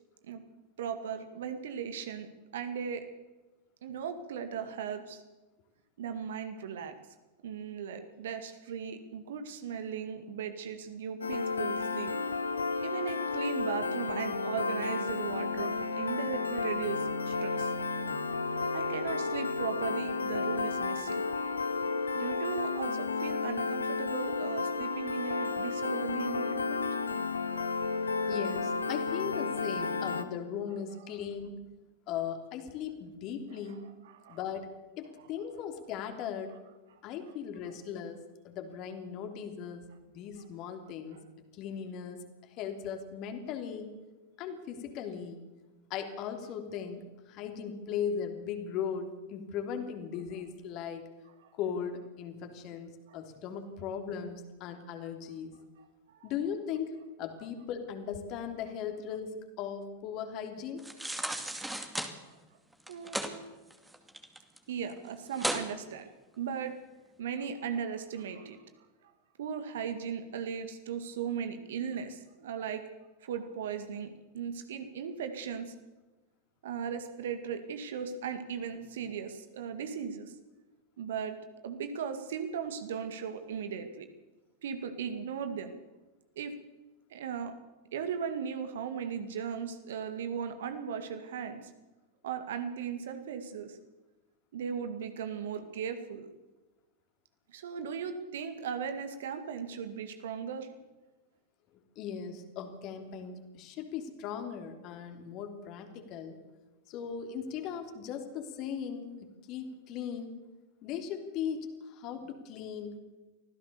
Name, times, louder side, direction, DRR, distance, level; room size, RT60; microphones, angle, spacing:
voice 1, 0.8-3.1 3.8-5.2 6.0-6.9 7.4-12.1 12.8-17.7 18.7-21.2 22.1-26.9 34.0-34.4 40.6-40.7 41.1-41.2 53.1-53.2 55.8-56.3 62.9-63.5 64.7-66.1 66.4-66.8 67.2-68.6 69.4-72.8 73.2-75.7 76.6-80.4 81.0-81.4 81.6-84.1 84.6-85.7 86.4-86.5 87.1-87.6 87.9-91.7 92.2-93.8 94.5-96.3 97.5-100.7, right 7 dB, 60° right, 8 dB, 2.2 m, -37 dB
Piano, 11.2-30.2, left 4 dB, 75° left, 1.3 m, -32 dB
voice 2, 28.3-31.6 32.1-33.9 34.3-34.7 35.0-36.6 37.0-38.2 38.4-39.9 40.1-41.2 41.5-42.2 42.6-43.9 44.4-45.4 45.9-51.0 51.5-55.5 56.2-60.8 101.9-106.4 106.9-109.1 109.5-110.3 110.8-113.0, left 7 dB, 40° left, 5 dB, 3.3 m, -38 dB
sound 1, 60.8-62.1 62.8-63.3 63.7-64.6 64.9-65.0 65.3-65.7 66.2-66.3, right 1 dB, 5° right, 2.4 m, -35 dB
25.0 x 16.0 x 7.0 m, 1.2 s
figure-of-eight pair, 90°, 0 cm